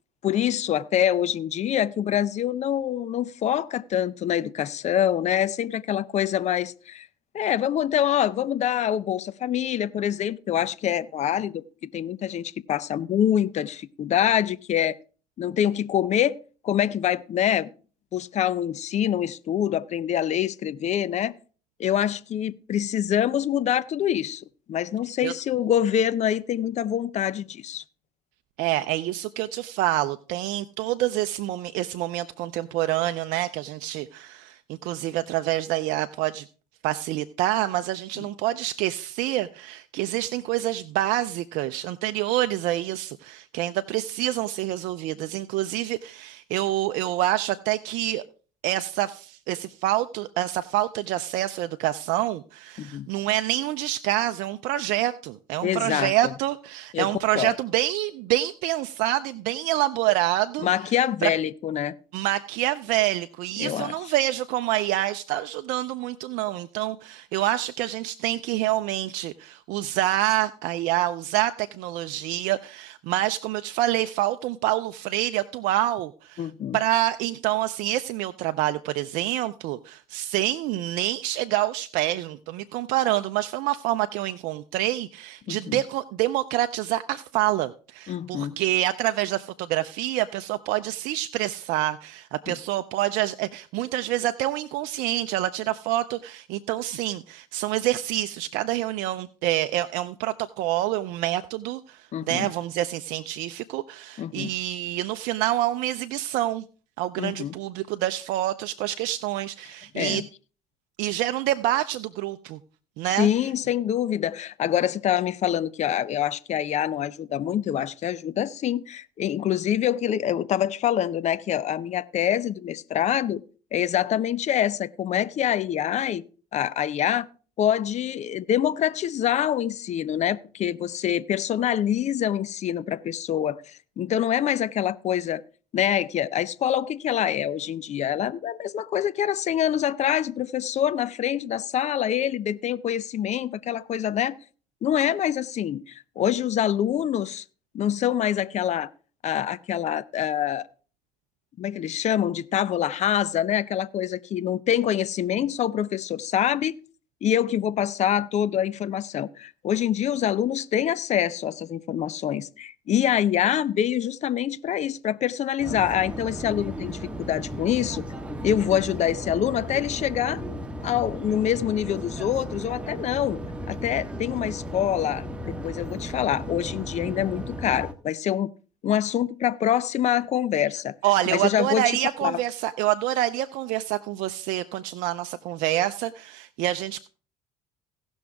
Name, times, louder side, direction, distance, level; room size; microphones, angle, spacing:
voice 1, 0.2-7.1 7.3-15.0 15.4-16.4 16.6-17.7 18.1-21.4 21.8-27.8 52.8-53.1 55.6-56.1 56.9-57.5 60.6-62.0 63.6-63.9 76.4-76.8 85.5-85.8 88.1-88.6 92.5-92.6 102.1-102.5 104.2-104.5 107.2-107.5 109.9-110.3 113.1-123.4 123.7-126.2 126.5-127.3 127.6-135.4 135.7-144.4 144.8-147.4 147.7-148.9 149.2-150.7 151.6-156.7 157.2-168.0 168.4-170.4 170.8-173.4 173.7-178.5 178.8-181.0 181.3-182.4, left 10 dB, 50° left, 0.6 m, -25 dB
voice 2, 28.6-36.5 36.8-48.2 48.6-60.7 61.2-61.3 62.1-76.5 76.7-106.6 107.0-110.2 111.0-112.6 113.0-113.3 181.0-187.1, right 15 dB, 70° right, 0.5 m, -27 dB
sound 1, 165.6-177.9, equal, 10° right, 1.5 m, -35 dB
17.0 x 6.2 x 3.5 m
hypercardioid pair, 65°, 15 cm